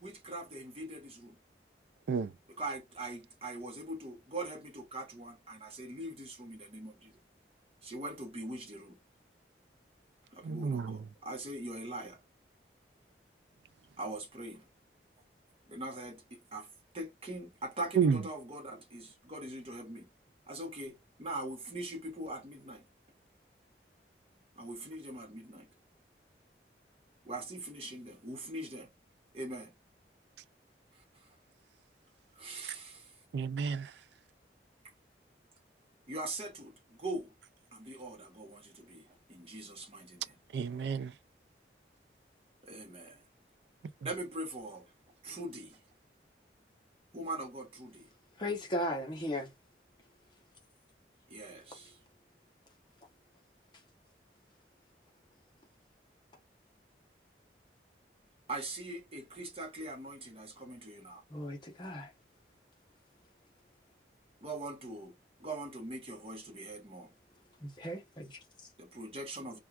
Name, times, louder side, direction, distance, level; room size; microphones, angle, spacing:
voice 1, 0.0-1.4 2.6-7.2 7.8-9.0 10.3-12.2 14.0-14.7 15.7-20.1 20.5-22.8 24.6-25.7 27.2-28.9 29.3-29.7 30.9-31.3 32.3-33.1 36.1-37.3 37.7-40.4 42.6-43.2 44.0-44.9 45.2-45.8 47.1-48.1 51.3-52.0 58.5-61.2 64.4-65.1 65.4-67.1 68.8-69.6, right 1 dB, 30° right, 0.9 m, -42 dB
voice 2, 10.4-11.0 18.0-18.2 33.3-33.9 40.5-41.1, right 6 dB, 70° right, 0.3 m, -30 dB
voice 3, 48.4-49.5 61.3-62.1 67.6-68.7, left 1 dB, 25° left, 0.8 m, -37 dB
4.4 x 2.4 x 2.3 m
head